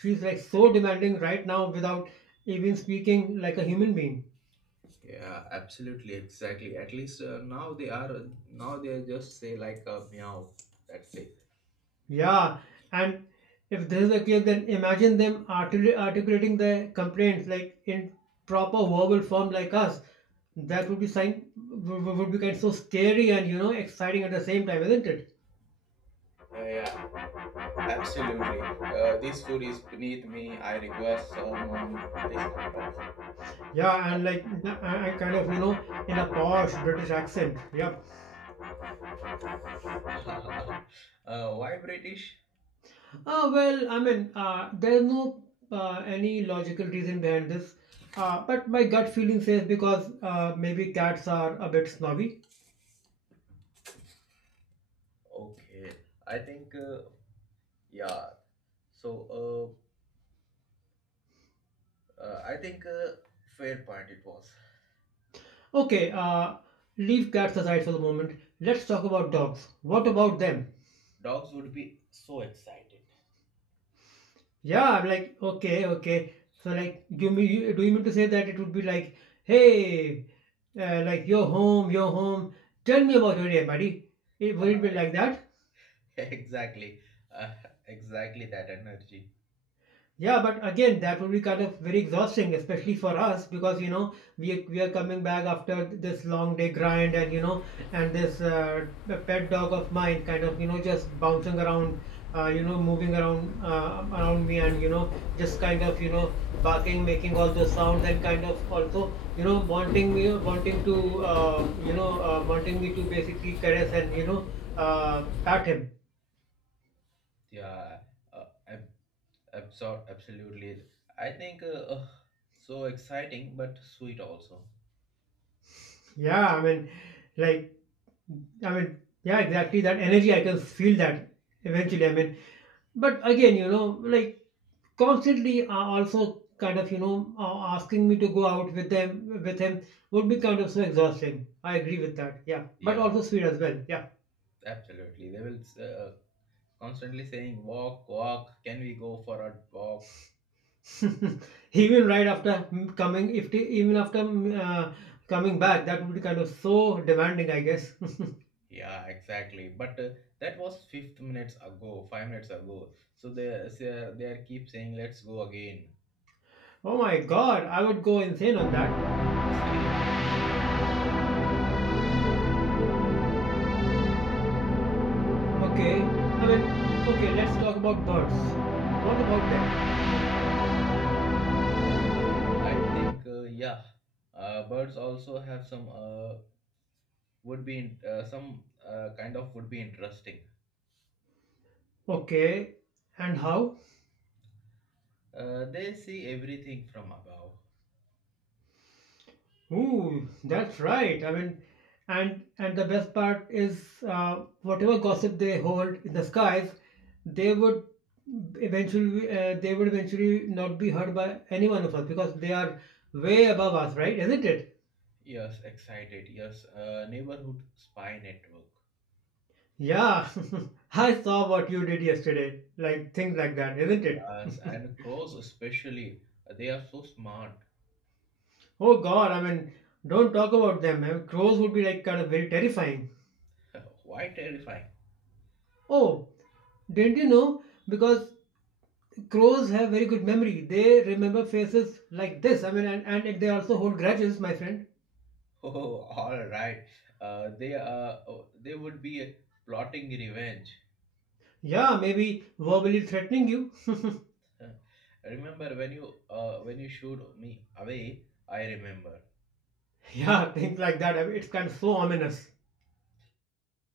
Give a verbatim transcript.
She's like so demanding right now without even speaking like a human being. Yeah, absolutely, exactly. At least uh, now they are now they just say like a meow. That's it. Yeah, and if this is the case, then imagine them articul- articulating the complaints like in proper verbal form like us. That would be sign would would be kind of so scary and you know exciting at the same time, isn't it? Uh, yeah, absolutely. Uh, this food is beneath me. I request someone this kind of. Yeah, and like I, I kind of you know in a posh British accent. Yep. uh, why British? Uh, well, I mean, uh, there's no uh, any logical reason behind this, uh, but my gut feeling says because uh, maybe cats are a bit snobby. Okay, I think uh, yeah. So uh, uh, I think uh, fair point it was. Okay, uh, leave cats aside for the moment. Let's talk about dogs. What about them? Dogs would be so excited. Yeah, I'm like, okay, okay. So, like, do you mean, do you mean to say that it would be like, hey, uh, like, you're home, you're home. Tell me about your day, buddy. It, would it be like that? exactly, uh, exactly that energy. Yeah, but again, that would be kind of very exhausting, especially for us, because you know we we are coming back after this long day grind, and you know, and this uh, pet dog of mine kind of you know just bouncing around, uh, you know, moving around uh, around me, and you know, just kind of you know barking, making all those sounds, and kind of also you know wanting me, wanting to uh, you know uh, wanting me to basically caress and you know uh, pat him. Yeah, uh, ab- abso- absolutely. I think uh, uh, so exciting, but sweet also. Yeah, I mean, like I mean, yeah, exactly. That energy, I can feel that eventually. I mean, but again, you know, like constantly uh, also kind of, you know, uh, asking me to go out with them, with him would be kind of so exhausting. I agree with that. Yeah, but Yeah, also sweet as well. Yeah. absolutely. They will uh, constantly saying, "Walk, walk. Can we go for a walk?" Even right after mm, coming, if they, even after mm, uh, coming back, that would be kind of so demanding, I guess. Yeah, exactly. But uh, that was fifth minutes ago, five minutes ago. So they they are, they are keep saying, "Let's go again." Oh my God, I would go insane on that. Same. Okay, I mean, okay, let's talk about birds. What about them? I think uh, yeah, uh, birds also have some uh, would be in- uh, some uh, kind of would be interesting. Okay, and how? Uh, they see everything from above. Ooh, that's right. I mean, and and the best part is, uh, whatever gossip they hold in the skies, they would eventually uh, they would eventually not be heard by any one of us because they are way above us, right? Isn't it? Yes, excited. Yes, uh, neighborhood spy network. Yeah, I saw what you did yesterday, like things like that, isn't it? Yes, and crows especially. uh, They are so smart. Oh God, I mean, don't talk about them. I mean, crows would be like kind of very terrifying. Why terrifying? Oh, didn't you know? Because crows have very good memory. They remember faces like this. I mean, and, and they also hold grudges, my friend. Oh, all right. Uh, they uh, oh, they would be plotting revenge. Yeah, maybe verbally threatening you. Remember when you uh, when you shooed me away? I remember. Yeah, things like that. I mean, it's kind of so ominous.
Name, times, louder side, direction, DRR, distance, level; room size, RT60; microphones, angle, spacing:
voice 1, 0.0-2.1 2.5-4.2 12.1-12.6 12.9-13.2 13.7-18.1 18.5-20.0 20.6-25.2 33.7-38.0 43.1-45.3 45.7-47.7 48.2-52.3 65.7-66.5 67.0-68.3 68.6-70.6 74.6-76.3 76.6-79.1 79.5-80.2 80.7-82.4 82.9-83.9 84.4-85.4 90.2-102.0 102.3-105.1 105.3-106.3 106.6-109.1 109.4-114.4 114.8-115.8 125.7-127.7 128.3-128.9 129.2-131.3 131.6-132.6 132.9-134.3 135.0-136.3 136.6-139.8 140.1-141.4 141.6-144.0 150.8-158.3 166.8-168.9 175.6-176.1 176.4-176.7 177.1-178.5 179.0-179.7 192.1-192.7 193.2-193.7 199.7-201.5 202.1-206.7 207.2-207.8 208.3-212.9 213.1-214.6 219.8-224.2 228.8-229.7 230.0-233.0 235.9-236.2 236.9-237.6 237.9-238.3 239.3-244.8 251.6-254.2 260.0-262.4, right 6 dB, 60° right, 0 dB, 1.4 m, -26 dB
voice 2, 5.0-10.5 10.9-11.3 26.5-27.0 27.9-32.0 32.3-32.9 34.1-34.2 39.1-39.2 39.8-42.4 47.9-48.3 53.8-54.1 55.3-55.9 56.3-57.0 57.9-58.3 59.0-59.7 62.2-64.8 71.2-73.0 84.6-85.0 85.8-89.2 117.5-118.0 118.3-118.8 119.5-120.8 121.2-122.2 122.6-124.7 142.8-143.2 144.6-146.1 146.8-150.0 158.7-162.9 163.2-165.9 169.5-170.0 182.6-183.9 184.3-186.4 187.4-190.4 195.3-197.5 215.2-218.6 224.0-226.1 226.5-227.5 233.7-234.8 235.8-235.9 236.6-236.7 245.6-249.3 249.7-250.8 254.6-258.2 258.5-259.2, right 3 dB, 30° right, 0 dB, 2.5 m, -38 dB
sound 1, 26.4-30.0 30.3-33.9 34.2-40.8, left 6 dB, 35° left, 0.8 m, -38 dB
sound 2, 96.8-115.6, left 12 dB, 60° left, 0.4 m, -33 dB
sound 3, 168.6-183.1, left 1 dB, ahead, 0.8 m, -27 dB
4.5 x 4.1 x 5.6 m, 0.32 s
supercardioid pair, 105°, 0 cm